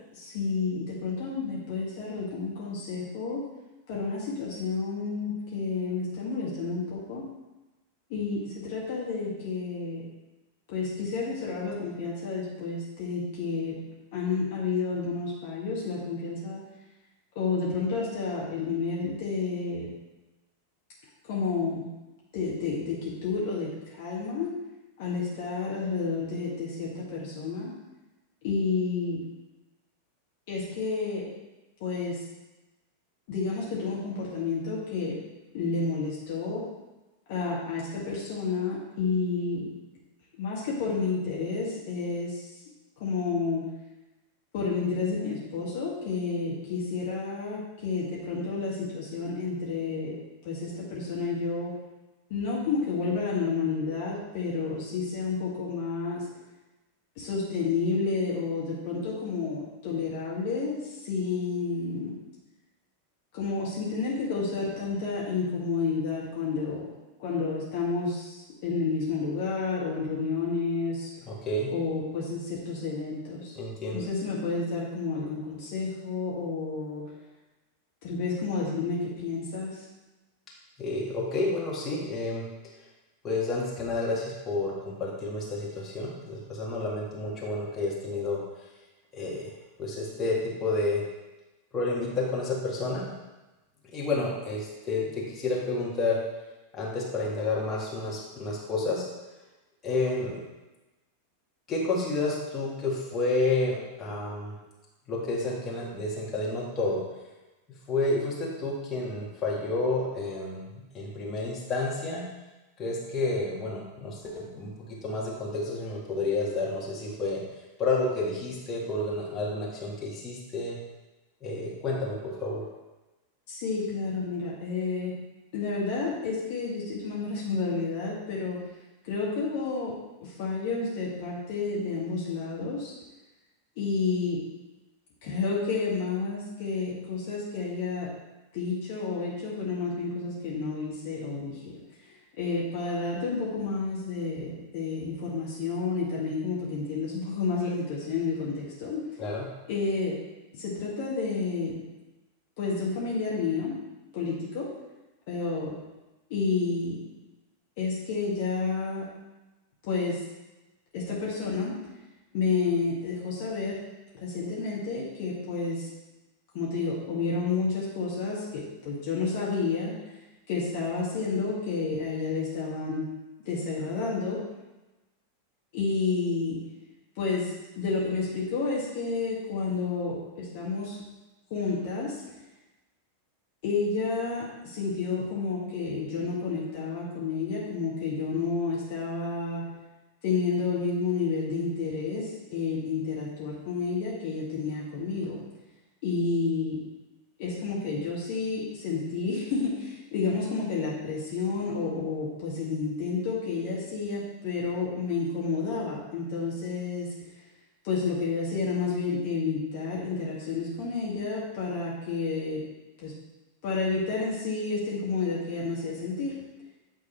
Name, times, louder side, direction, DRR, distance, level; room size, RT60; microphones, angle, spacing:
voice 1, 0.1-3.4 3.9-7.2 8.1-10.0 10.7-13.7 14.1-16.6 17.3-19.9 21.2-21.9 22.3-24.5 25.0-27.7 28.4-29.2 30.5-31.3 31.8-32.2 33.3-35.2 35.5-36.6 37.3-39.6 40.4-42.5 43.0-43.6 44.5-50.2 50.4-51.7 52.3-56.2 57.2-62.2 63.3-66.9 67.2-71.1 71.7-73.6 73.9-77.0 78.0-79.8 123.5-125.1 125.5-128.6 129.0-129.9 130.2-132.9 133.8-134.4 135.2-138.1 138.5-141.6 142.4-149.0 149.7-150.2 150.5-151.8 152.6-153.8 154.1-154.7 155.3-155.7 156.3-157.0 157.8-159.0 159.8-160.2 160.9-161.7 162.3-163.8 164.1-165.9 166.5-169.9 170.5-173.1 173.4-174.4 175.7-176.6 177.1-181.0 181.5-182.2 183.6-189.6 190.2-195.4 196.0-196.8 197.4-207.1 207.8-212.6 213.0-213.1 213.6-216.3, left 4 dB, 50° left, -5 dB, 1.5 m, -30 dB
voice 2, 71.3-71.7 73.5-74.1 80.8-82.4 83.2-88.4 89.1-89.5 89.8-91.0 91.7-93.1 93.9-96.2 96.7-99.1 99.8-100.4 101.7-104.5 105.1-107.0 107.9-110.6 110.9-112.2 112.8-117.4 117.8-120.8 121.4-122.6 149.2-149.5, left 2 dB, 25° left, -5 dB, 1.9 m, -30 dB
8.4 x 3.5 x 4.4 m, 1.1 s
figure-of-eight pair, 90°, 0 cm